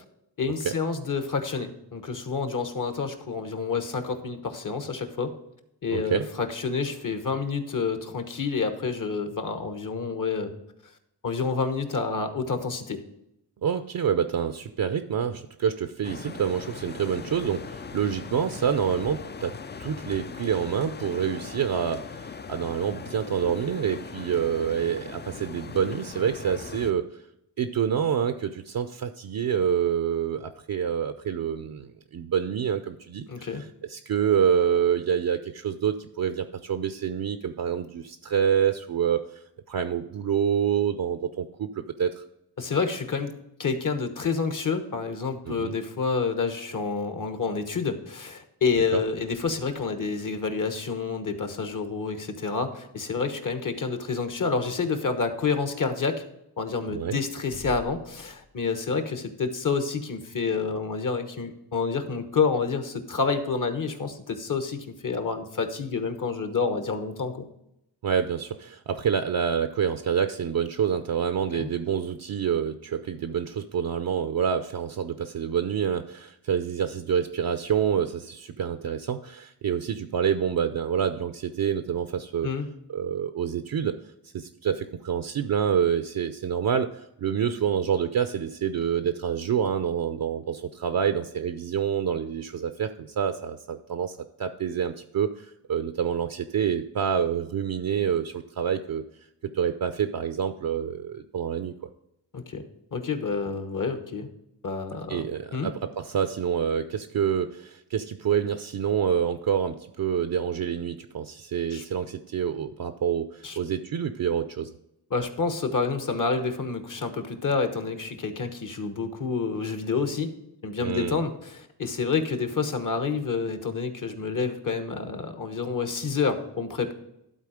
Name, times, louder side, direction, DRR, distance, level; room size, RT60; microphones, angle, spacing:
voice 1, 0.4-5.3 5.8-10.5 11.2-13.0 33.3-33.7 42.6-43.3 43.6-56.2 56.6-67.5 71.5-71.7 82.4-82.7 102.3-102.6 102.9-104.3 104.6-105.3 105.5-105.7 111.7-111.8 113.4-113.6 115.1-120.3 120.6-126.9, left 5 dB, 50° left, 8 dB, 1.1 m, -28 dB
voice 2, 5.9-6.3 13.6-27.2 27.6-33.5 33.9-39.3 39.7-42.2 45.5-45.7 48.9-49.0 56.9-57.2 68.0-82.5 82.9-84.0 84.3-99.0 99.4-101.7 105.1-114.7 120.8-121.2, right 8 dB, 60° right, 9 dB, 0.6 m, -27 dB
sound 1, 16.0-26.9, left 5 dB, 25° left, 0.4 m, -40 dB
sound 2, 57.5-59.2, left 2 dB, 70° left, 1.9 m, -45 dB
12.0 x 4.0 x 5.0 m, 0.81 s
cardioid pair, 60°, 41 cm